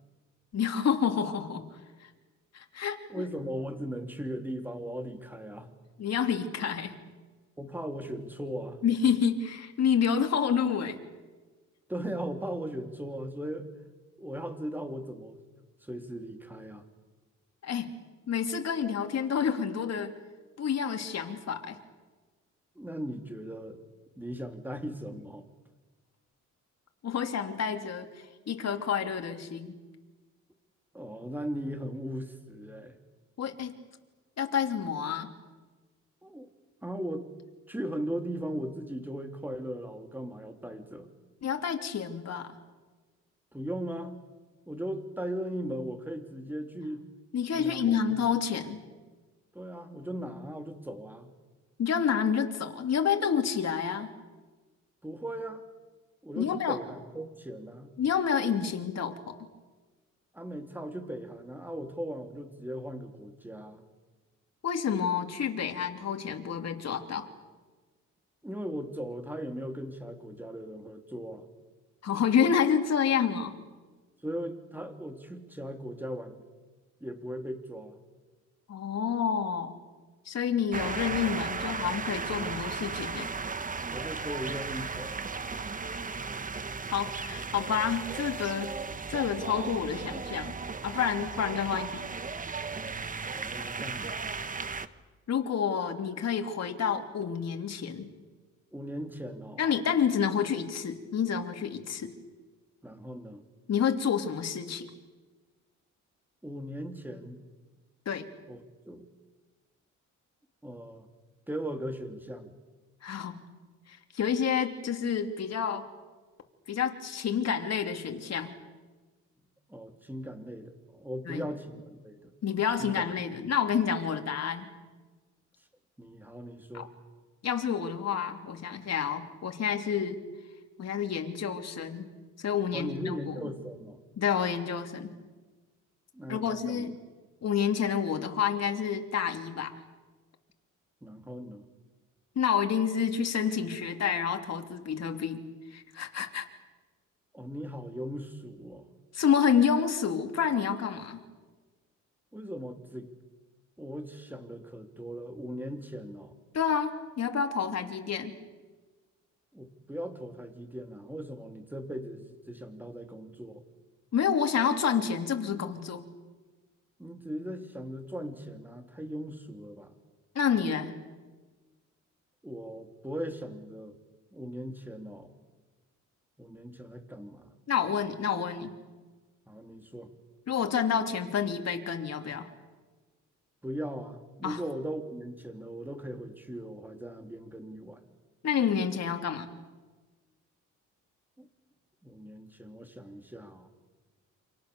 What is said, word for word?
你为什么我只能去个地方，我要离开啊？你要离开，我怕我选错啊。你你留后路哎。对啊，我怕我选错啊，所以我要知道我怎么随时离开啊。哎，每次跟你聊天都有很多的不一样的想法哎。那你觉得你想带什么？我想带着一颗快乐的心。哦，那你很务实哎。我哎，要带什么啊？啊，我去很多地方，我自己就会快乐了，我干嘛要带着？你要带钱吧？不用啊，我就带任意门，我可以直接去你可以去银行银行。偷钱，对啊，我就拿啊，我就走啊。你就拿你就走，你又被录起来啊！不会啊，我就去你又没北韩有偷钱啊。你又没有隐形斗篷，啊，没差，我去北韩啊，啊，我偷完我就直接换个国家啊。为什么去北韩偷钱不会被抓到？因为我走了，他也没有跟其他国家的人合作啊。哦，原来是这样哦。所以他我去其他国家玩也不会被抓。哦，所以你有任意门，就好像可以做很多事情耶。我就可以任意走。好，好吧，这个这个超出我的想象啊，不然不然再换一题。好，你看吧。如果你可以回到五年前，五年前哦。那你但你只能回去一次，你只能回去一次，然后呢？你会做什么事情？五年前对，我就呃，给我个选项。好，有一些就是比较比较情感类的选项，哦，情感类的，我不要对，情感类的。你不要情情感类的。那我跟你讲我的答案。你好，你说。要是我的话，我想一下哦，我现在是，我现在是研究生，所以五哦，年前的你是研究生我，哦。对，我研究生。那如果是然后呢？五年前的我的话，应该是大一吧。然后呢？那我一定是去申请学贷，然后投资比特币。哦，你好庸俗哦。什么很庸俗？不然你要干嘛？为什么只我想的可多了？五年前哦。对啊，你要不要投台积电？我不要投台积电啊！为什么你这辈子只想到在工作？没有，我想要赚钱，这不是工作。你只是在想着赚钱啊，太庸俗了吧？那你呢？我不会想着五年前哦，五年前我在干嘛？那我问你，那我问你，好，你说。如果赚到钱分你一杯羹，你要不要？不要啊！如果我啊，都五年前了，我都可以回去了，我还在那边跟你玩。那你五年前要干嘛？五年前，我想一下哦。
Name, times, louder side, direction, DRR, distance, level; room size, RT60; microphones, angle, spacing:
voice 1, 0.5-1.6 2.5-3.0 6.0-6.9 8.8-11.0 17.6-17.9 18.3-20.1 20.6-21.8 27.0-28.1 28.5-29.7 33.4-33.7 34.4-35.3 41.4-42.6 47.3-48.8 51.8-54.1 56.4-56.8 58.0-59.2 64.6-67.3 72.0-73.5 78.7-79.7 80.2-83.3 86.9-88.7 89.1-90.5 90.8-92.0 95.3-98.1 99.6-102.1 103.7-104.9 108.0-108.3 113.0-113.3 114.1-115.8 116.7-118.5 121.3-121.5 122.4-124.7 126.7-126.9 127.4-130.2 130.8-132.1 132.4-133.2 134.2-135.1 136.3-137.0 137.4-139.7 142.3-145.4 145.7-146.5 149.1-151.2 156.5-158.3 164.1-166.0 170.3-170.9 177.7-178.7 180.5-182.5 184.4-184.6 188.4-189.5, left 7 dB, 60° left, 5 dB, 3.1 m, -29 dB
voice 2, 3.1-5.7 7.6-8.8 11.9-13.7 14.2-15.4 15.8-16.8 22.7-23.8 24.2-25.5 30.9-33.0 36.2-36.5 36.8-37.3 37.7-41.1 43.5-44.2 44.7-47.0 47.5-48.2 49.5-51.3 55.0-55.7 56.2-57.9 60.3-63.8 68.4-71.5 74.2-76.4 77.0-78.0 83.9-85.3 93.3-94.3 98.7-99.6 102.8-103.4 106.4-107.4 108.5-109.1 110.6-111.1 111.5-112.5 119.7-122.3 122.8-123.1 126.0-126.9 132.7-134.0 136.1-136.9 141.0-141.6 147.3-148.9 152.3-153.1 153.8-156.3 159.5-163.6 167.0-169.9 172.4-173.9 174.3-175.3 176.4-177.5 179.5-180.1 183.6-188.0 191.4-191.5 192.0-193.7, equal, 5° right, 5 dB, 3.4 m, -38 dB
sound 1, 80.7-94.9, right 4 dB, 25° right, 1.3 m, -36 dB
28.5 x 27.0 x 7.0 m, 1.3 s
cardioid pair, 90°, 30 cm